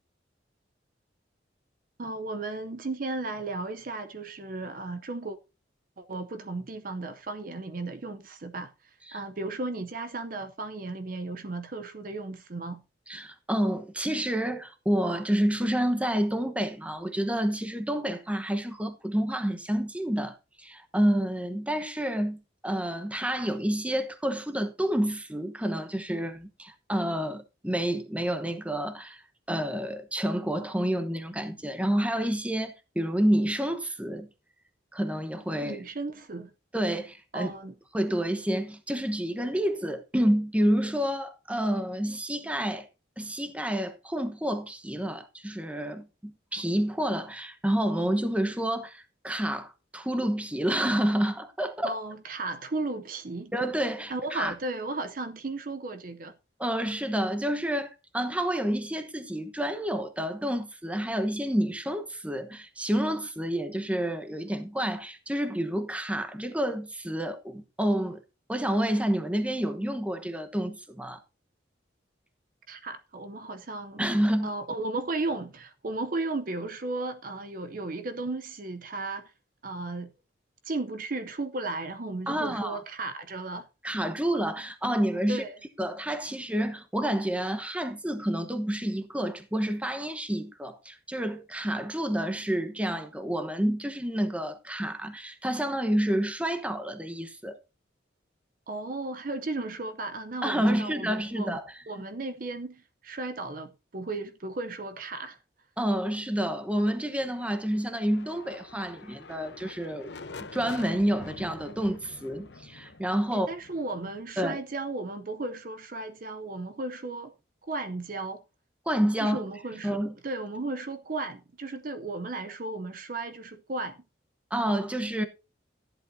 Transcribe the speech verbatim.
呃，我们今天来聊一下，就是呃，中国国不同地方的方言里面的用词吧。呃，比如说你家乡的方言里面有什么特殊的用词吗？嗯，其实我就是出生在东北嘛，我觉得其实东北话还是和普通话很相近的，嗯，但是呃，它有一些特殊的动词，可能就是呃没没有那个呃全国通用的那种感觉，然后还有一些比如拟声词，可能也拟会声词。对，嗯、哦，会多一些。就是举一个例子，比如说，呃，膝盖膝盖碰破皮了，就是皮破了，然后我们就会说卡秃噜皮了。哦，卡秃噜皮。然后对，哎，我好，卡对，我好像听说过这个。呃，是的，就是，嗯、它会有一些自己专有的动词，还有一些拟声词、形容词，也就是有一点怪，就是比如“卡”这个词，哦，我想问一下，你们那边有用过这个动词吗？卡，我们好像，呃，我我们会用，我们会用，比如说，呃，有有一个东西它，呃，进不去、出不来，然后我们就会说啊，卡着了。卡住了哦，你们是这对。个，它其实我感觉汉字可能都不是一个，只不过是发音是一个，就是卡住的是这样一个，我们就是那个卡，它相当于是摔倒了的意思。哦，还有这种说法啊？那我不啊，知道，是的，我们是的，我我们那边摔倒了不会不会说卡。嗯，是的，我们这边的话就是相当于东北话里面的，就是专门有的这样的动词，然哎，后但是我们摔对，跤，我们不会说摔跤，我们会说灌跤，灌胶，就是我们会说，说对，我们会说灌，就是对我们来说，我们摔就是灌。哦，就是。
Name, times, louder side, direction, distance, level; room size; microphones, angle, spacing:
voice 1, 2.0-5.4 6.0-12.8 35.6-36.5 37.3-37.7 51.8-53.5 54.1-56.4 72.7-74.0 74.4-79.3 79.6-80.1 80.6-83.7 85.3-85.6 98.7-101.6 101.9-105.4 113.3-117.3 117.6-118.4 119.2-120.0 120.2-124.0, right 2 dB, 45° right, 0.6 m, -35 dB
voice 2, 13.1-29.2 29.5-34.3 34.9-35.8 36.7-37.5 37.9-42.9 43.2-52.0 53.5-54.5 56.6-68.2 68.5-71.2 74.0-74.5 82.3-82.8 83.8-85.4 85.8-97.6 100.4-101.7 105.8-110.1 110.5-113.5 114.4-114.6 118.9-119.4 119.8-120.1 124.5-125.3, equal, 5° right, 1.0 m, -29 dB
sound 1, 107.2-114.9, left 3 dB, 60° left, 0.8 m, -47 dB
14.5 x 11.0 x 2.7 m
head